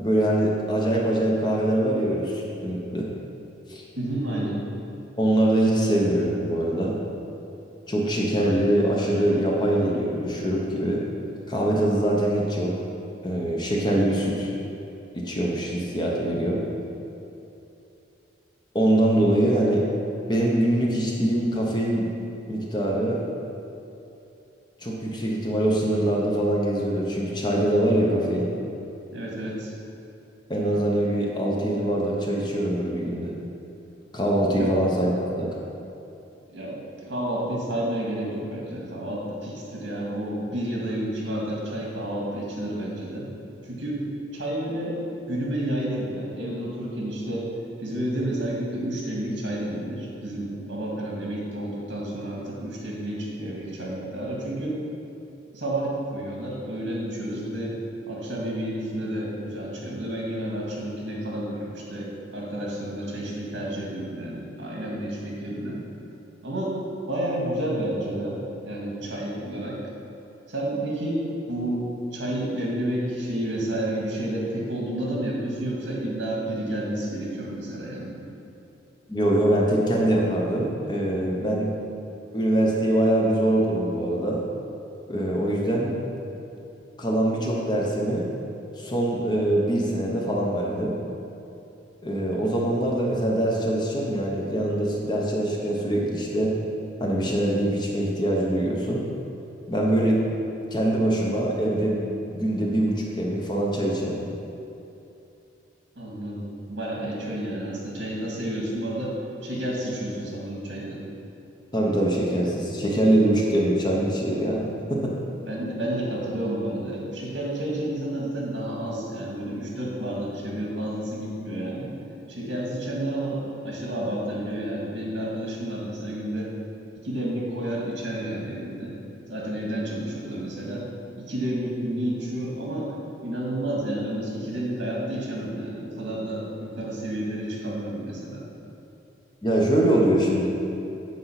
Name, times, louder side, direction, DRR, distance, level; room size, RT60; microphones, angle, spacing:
voice 1, 0.0-3.1 3.7-3.8 5.2-7.0 7.9-11.0 11.5-12.7 13.2-14.5 15.1-16.6 18.7-19.8 20.3-22.1 22.5-23.2 24.8-28.5 30.5-33.4 34.1-35.1 35.4-35.6 79.1-81.7 82.3-84.4 85.1-86.0 87.0-88.3 88.8-91.0 92.0-96.5 97.0-99.0 99.7-100.2 100.7-104.3 111.7-115.3 139.4-140.5, right 1 dB, 25° left, -2 dB, 0.9 m, -23 dB
voice 2, 4.0-4.6 29.1-29.7 34.6-34.8 36.5-36.8 37.1-43.3 43.6-44.0 44.3-45.0 45.3-47.5 47.8-54.8 55.5-57.8 58.1-65.8 66.4-66.8 67.1-69.8 70.5-71.8 72.1-78.2 106.0-109.1 109.4-111.0 115.5-121.9 122.3-126.5 127.0-129.0 129.3-130.8 131.2-132.9 133.2-138.4, right 1 dB, 65° right, -3 dB, 1.9 m, -30 dB
8.1 x 4.6 x 5.8 m, 2.8 s
head